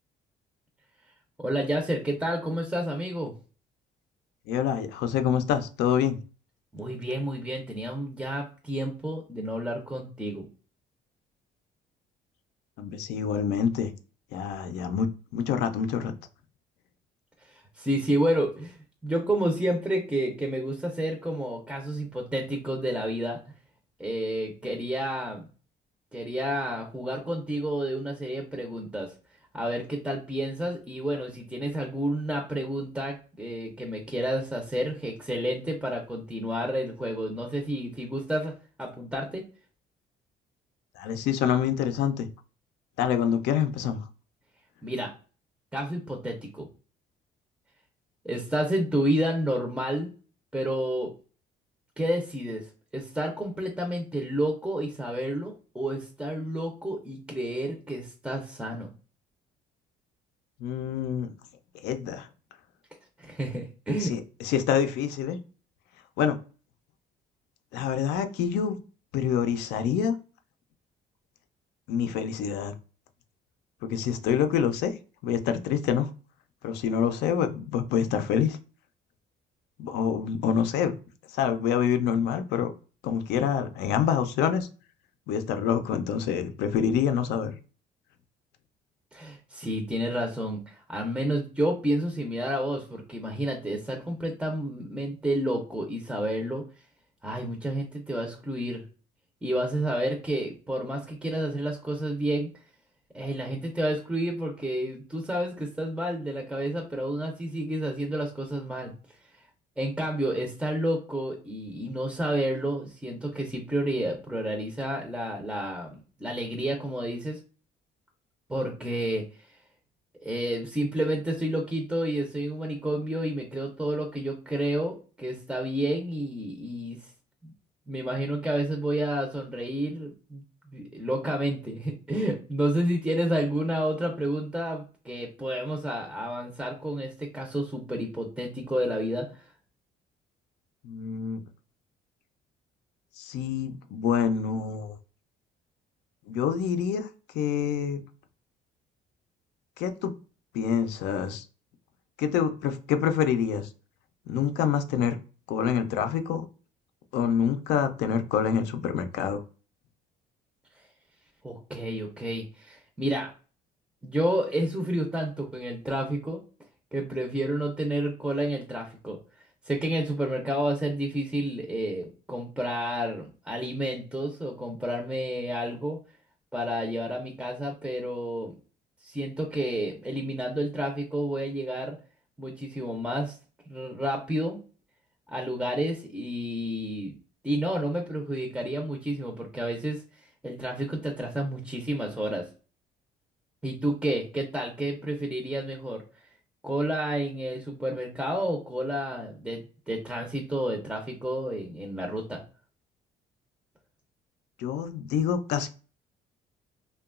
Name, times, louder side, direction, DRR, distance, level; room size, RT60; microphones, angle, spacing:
voice 1, 1.4-3.3 6.7-10.5 17.4-18.8 19.0-23.4 24.0-25.5 26.1-29.1 29.5-38.5 38.8-39.4 44.8-45.1 45.7-46.7 48.2-50.1 50.5-51.1 52.0-52.7 52.9-58.9 63.2-64.1 89.1-96.6 97.2-98.8 99.4-102.5 103.1-108.9 109.8-117.4 118.5-119.5 120.2-127.0 127.9-130.4 130.7-139.5 161.4-163.3 164.0-166.4 166.9-169.2 169.7-176.0 176.5-178.5 179.0-182.0 182.4-183.4 183.7-184.6 185.3-187.1 187.4-190.0 190.4-192.5 193.6-196.0 196.6-202.4, right 1 dB, 5° right, 2 dB, 0.5 m, -30 dB
voice 2, 4.5-6.2 12.8-13.9 14.3-16.1 41.0-42.3 43.0-44.0 60.6-61.3 61.8-62.3 64.0-65.4 66.2-66.4 67.7-68.8 69.1-70.1 71.9-72.7 73.8-74.9 75.2-76.1 76.6-78.6 79.8-81.0 81.3-82.7 83.0-84.7 85.3-87.5 140.8-141.4 143.2-145.0 146.3-147.1 147.3-148.0 149.8-150.1 150.5-151.5 152.2-153.7 154.3-155.2 155.5-156.5 157.1-159.4 204.6-205.7, left 8 dB, 80° left, 8 dB, 0.4 m, -26 dB
2.9 x 2.2 x 2.3 m, 0.36 s
cardioid pair, 110°, 17 cm